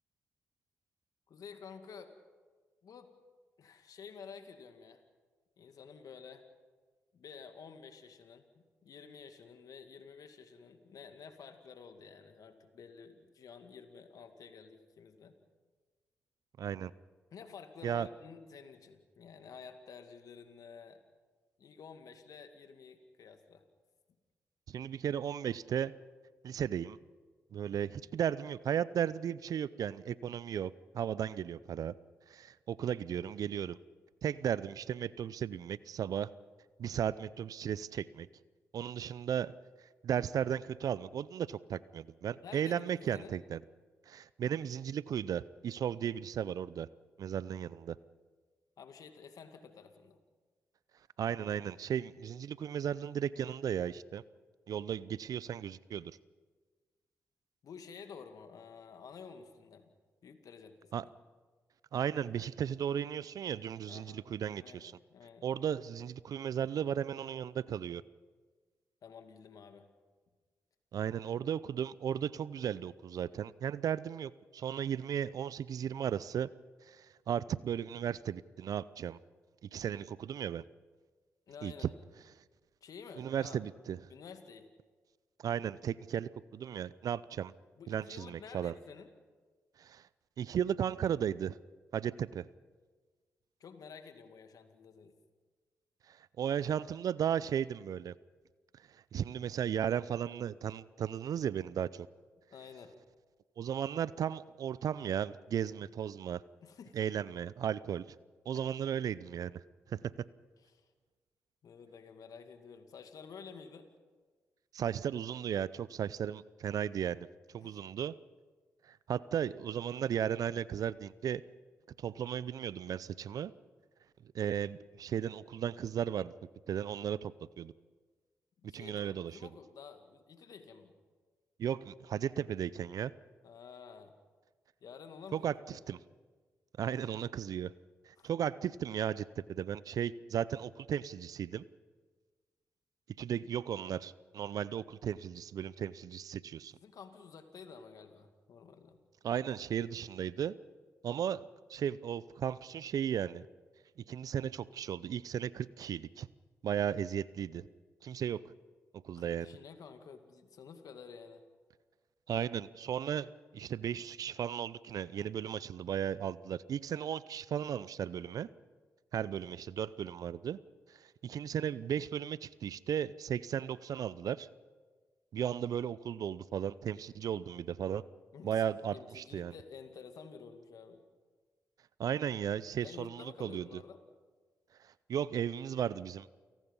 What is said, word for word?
Kuzey kanka, bu şey merak ediyorum ya. İnsanın böyle bir on beş yaşının, yirmi yaşının ve yirmi beş yaşının ne ne farkları oldu yani. Artık belli. Şu an yirmi altıya geldik ikimiz de. Aynen. Ne farkları var Ya senin için? Yani hayat tercihlerinde ilk on beş ile yirmiyi kıyasla. şimdi bir kere on beşte lisedeyim. Böyle hiçbir derdim yok. Hayat derdi diye bir şey yok yani. Ekonomi yok. Havadan geliyor para. Okula gidiyorum, geliyorum. Tek derdim işte metrobüse binmek. Sabah bir saat metrobüs çilesi çekmek. Onun dışında derslerden kötü almak. Onu da çok takmıyordum ben. Neredeydi Eğlenmek peki yani senin? tek derdim. Benim Zincirlikuyu'da İSOV diye bir lise var orada. Mezarlığın yanında. Ha, bu şey Esentepe tarafında. Aynen aynen. Şey Zincirlikuyu mezarlığın direkt yanında ya işte. Yolda geçiyorsan gözüküyordur. Bu şeye doğru mu? Aa, ana yolun üstünde mi? Büyükdere Caddesi'nde. A- aynen Beşiktaş'a doğru iniyorsun ya dümdüz Aha, Zincirlikuyu'dan aynen. geçiyorsun. Aynen. Orada Zincirlikuyu mezarlığı var hemen onun yanında kalıyor. Tamam, bildim abi. Aynen orada okudum. Orada çok güzeldi okul zaten. Yani derdim yok. Sonra yirmiye on sekiz yirmi arası artık böyle üniversite bitti ne yapacağım? İki senelik okudum ya ben ilk. Aynen. Şeyi mi? Üniversite Ha, bitti. üniversiteyi. Aynen teknikerlik okudum ya ne yapacağım? Bu Plan iki yıllık çizmek falan. neredeydi senin? İki yıllık Ankara'daydı. Hacettepe. Çok merak ediyorum o yaşantında senin. O yaşantımda daha şeydim böyle. Şimdi mesela Yaren falanla tan tanıdınız ya beni daha çok. Aynen. O zamanlar tam ortam ya. Gezme, tozma, eğlenme, alkol. O zamanlar öyleydim yani. Evet aga, merak ediyorum. Saçlar böyle miydi? Saçlar uzundu ya. Çok saçlarım fenaydı yani. Çok uzundu. Hatta o zamanlar Yaren hala kızar deyince toplamayı bilmiyordum ben saçımı. Ee, şeyden okuldan kızlar vardı fakülteden onlara toplatıyordum. Bütün gün Şeyde öyle mi? Bizim dolaşıyordum. okul. Daha İTÜ'deyken mi? Yok Hacettepe'deyken ya. Ha. Yarın ona mı Çok kızıyor? aktiftim. Aynen ona kızıyor. Çok aktiftim ya Hacettepe'de. Ben şey zaten okul temsilcisiydim. İTÜ'de yok onlar. Normalde okul temsilcisi, bölüm temsilcisi seçiyorsun. Sizin kampüs uzaktaydı ama galiba. Normalde. Aynen şehir dışındaydı. Ama şey o kampüsün şeyi yani. İkinci sene çok kişi oldu. İlk sene kırk kişiydik. Bayağı eziyetliydi. Kimse yok okulda kırk yani. kişi ne kanka? Sınıf kadar yani. Aynen. Sonra işte beş yüz kişi falan olduk yine. Yeni bölüm açıldı. Bayağı aldılar. İlk sene on kişi falan almışlar bölüme. Her bölüme işte dört bölüm vardı. İkinci sene beş bölüme çıktı işte. seksen doksan aldılar. Bir anda böyle okul doldu falan. Temsilci oldum bir de falan. Bayağı artmıştı Temsilcilik de yani. enteresan bir olmuş abi. Aynen ya şey Sen yurtta mı sorumluluk kalıyordun oluyordu. orada? Yok evimiz vardı bizim.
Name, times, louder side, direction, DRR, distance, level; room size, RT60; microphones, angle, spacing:
voice 1, 1.3-2.1 2.8-3.1 3.6-5.0 5.6-6.5 7.1-15.3 17.3-21.0 21.6-23.6 42.4-43.3 48.8-50.2 57.6-59.9 60.2-61.1 63.9-64.2 64.5-65.5 69.0-69.9 81.5-81.9 82.8-83.6 84.1-84.7 87.8-89.1 93.6-95.1 102.5-103.0 106.6-107.0 108.5-108.7 110.6-110.9 111.6-113.9 117.6-117.8 128.6-130.9 133.4-134.1 134.8-135.9 138.2-138.3 146.7-149.0 159.2-161.4 178.3-178.6 178.9-181.0 182.8-184.0, left 6 dB, 65° left, 8 dB, 2.1 m, -51 dB
voice 2, 16.6-16.9 17.8-18.1 24.7-25.9 26.4-27.0 27.5-31.9 32.3-33.8 34.2-36.3 36.8-38.3 38.7-39.5 40.0-43.6 44.1-46.9 47.2-48.0 51.2-54.2 54.7-56.2 60.9-61.0 61.9-64.9 65.4-68.0 70.9-76.5 76.8-79.2 79.7-80.6 81.6-81.9 83.2-84.0 85.4-87.5 87.9-88.7 89.8-90.0 90.4-91.6 91.9-92.5 96.1-98.1 99.1-102.1 103.6-106.4 106.9-108.2 108.5-109.6 109.9-110.1 114.7-117.3 117.5-118.1 118.9-121.4 122.0-123.5 124.3-126.3 126.7-127.7 128.7-129.4 131.6-133.1 135.3-135.5 135.9-136.0 136.8-137.7 138.1-141.6 143.2-146.7 149.2-150.6 151.0-153.5 154.1-156.3 156.6-157.6 158.0-158.5 158.9-159.6 162.3-168.5 169.1-170.6 170.9-174.5 175.3-178.0 178.4-179.5 182.0-183.7 184.8-186.3, right 9 dB, 65° right, 20 dB, 0.6 m, -35 dB
29.0 x 18.0 x 5.5 m, 1.4 s
hypercardioid pair, 40°, 7 cm